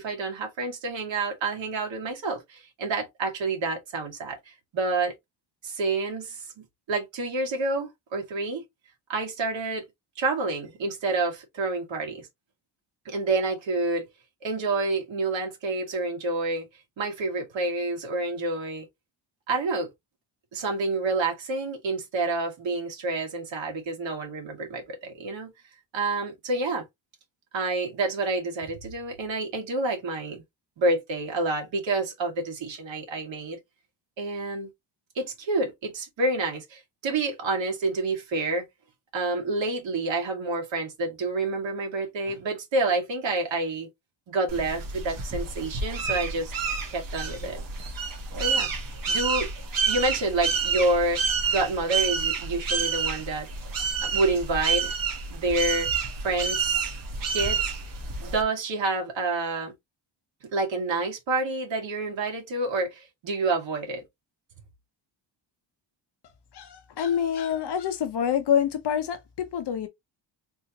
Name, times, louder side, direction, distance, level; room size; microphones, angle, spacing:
voice 1, 0.0-5.1 5.6-8.6 9.1-9.9 10.2-12.3 13.1-14.0 14.4-16.7 17.0-18.9 19.5-19.9 20.5-25.5 25.9-26.9 27.5-30.4 30.8-33.6 34.2-34.7 35.2-38.6 39.1-43.9 44.3-46.5 46.9-47.6 48.4-48.7 49.1-49.5 49.9-51.2 51.5-53.5 54.0-54.9 55.3-55.9 56.2-56.9 57.3-57.7 58.2-59.7 60.5-64.0, right 2 dB, 65° right, 2.0 m, -28 dB
sound 1, 44.5-58.4, right 5 dB, 45° right, 1.2 m, -29 dB
voice 2, 66.5-69.9, left 8 dB, 55° left, 0.9 m, -26 dB
3.7 x 2.8 x 2.8 m
cardioid pair, 140°, 48 cm